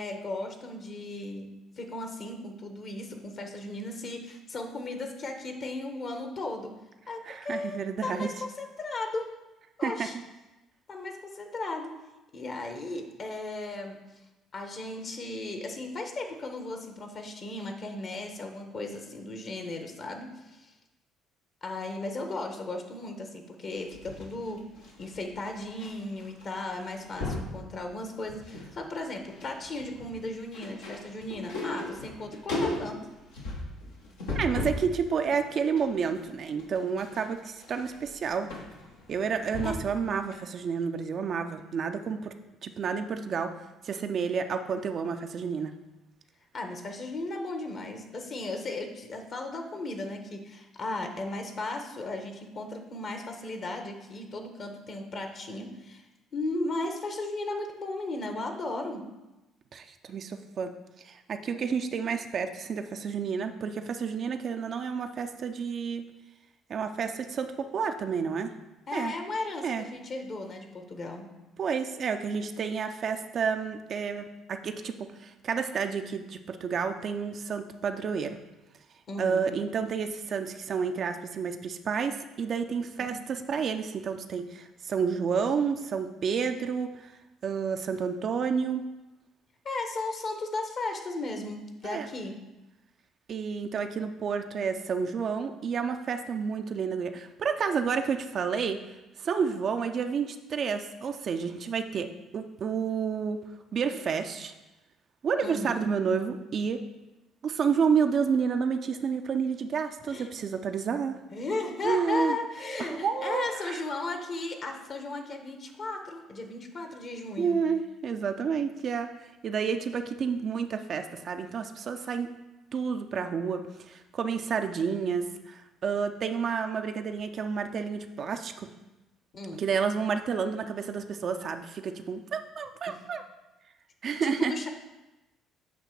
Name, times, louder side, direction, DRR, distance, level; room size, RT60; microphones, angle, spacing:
voice 1, 0.0-1.5 1.8-6.7 7.1-9.3 9.8-10.1 10.9-11.9 12.3-14.0 14.5-20.7 21.6-24.6 25.0-33.0 39.6-39.8 46.5-56.0 56.3-59.0 68.9-71.3 79.1-79.5 83.0-83.3 89.6-92.3 105.4-105.8 110.1-110.3 111.3-117.6 129.3-129.6 132.9-133.0 134.2-134.7, left 2 dB, 45° left, 4 dB, 1.3 m, -36 dB
voice 2, 7.2-8.3 9.8-10.1 34.3-38.5 39.1-42.3 42.6-43.5 43.8-45.7 59.7-60.7 61.0-66.0 66.7-68.5 68.9-69.1 69.6-69.9 71.6-78.4 79.2-87.1 87.4-88.8 91.8-92.1 93.3-98.8 99.2-102.1 102.3-103.4 103.7-104.5 105.2-106.8 107.4-111.2 111.8-112.4 112.8-113.8 117.4-119.1 119.4-122.3 122.7-128.7 129.5-133.2 134.0-134.5, right 6 dB, 50° right, 7 dB, 0.5 m, -30 dB
Room Rummaging, 23.7-25.9 26.2-26.4 26.7-27.5 28.1-28.7 29.0-34.9 35.3-40.0 40.3-40.4, left 2 dB, 75° left, 1.4 m, -37 dB
8.3 x 3.1 x 6.0 m, 1.0 s
hypercardioid pair, 50°, 0 cm